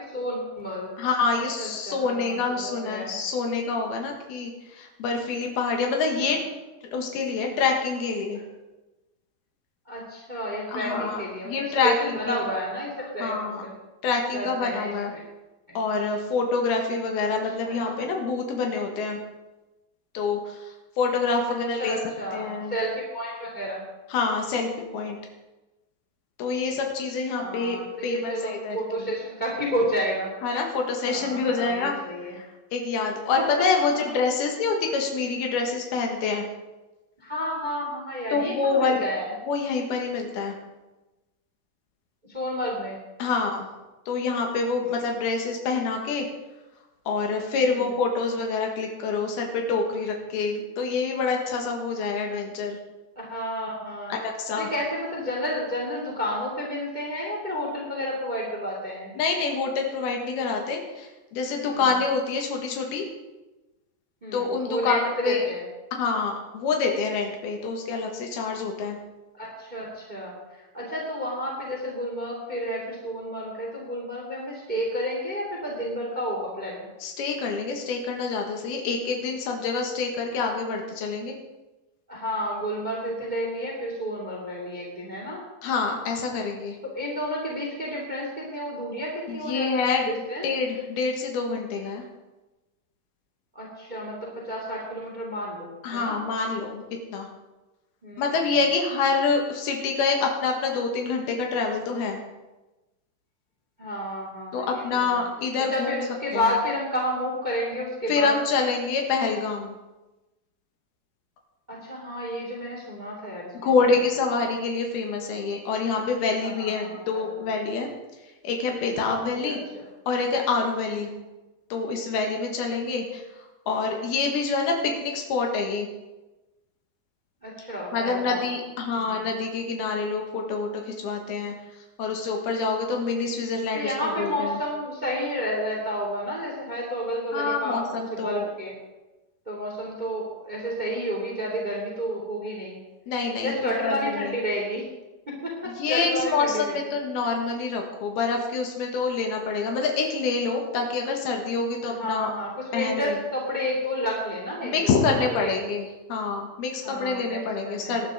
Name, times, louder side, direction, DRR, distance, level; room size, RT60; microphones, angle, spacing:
voice 1, 0.1-0.9 1.3-3.1 6.2-6.4 9.9-13.7 14.3-15.2 15.7-15.8 17.3-17.4 17.6-18.1 21.5-23.8 27.4-30.3 31.0-32.4 33.4-33.5 33.8-34.1 37.2-39.3 42.3-43.0 47.7-47.8 53.2-54.1 54.6-59.1 61.7-61.9 64.2-65.6 69.3-76.9 82.1-85.4 86.8-90.5 93.5-96.2 98.0-98.4 103.8-105.2 105.7-108.4 111.7-113.9 116.4-117.5 119.2-119.8 121.0-121.2 127.4-128.4 128.9-129.2 133.7-138.7 139.5-142.8 143.4-144.8 145.3-146.8 151.8-155.0 155.4-155.7 156.8-158.1, equal, 15° right, -2 dB, 2.2 m, -31 dB
voice 2, 1.0-6.4 6.9-8.4 10.7-12.5 13.2-13.6 14.0-15.1 15.7-19.2 20.1-22.0 22.3-22.7 24.1-25.2 26.4-29.1 30.4-32.5 32.7-36.5 38.3-39.0 39.5-40.5 43.2-43.7 44.1-46.3 47.1-52.8 54.1-54.7 59.2-63.0 64.3-65.5 66.0-69.0 77.0-81.3 85.6-86.8 89.3-90.1 90.4-92.0 95.8-96.8 97.1-97.3 98.2-102.2 104.5-106.0 106.3-106.5 108.1-109.8 113.6-117.9 118.4-119.6 120.1-121.1 121.7-123.2 123.7-125.9 127.9-131.5 132.0-134.6 137.3-138.5 143.1-143.5 143.8-144.3 145.6-152.3 152.7-153.1 154.6-158.1, left 4 dB, 85° left, 1 dB, 3.5 m, -26 dB
19.0 x 11.5 x 3.7 m, 1.1 s
omnidirectional pair, 4.4 m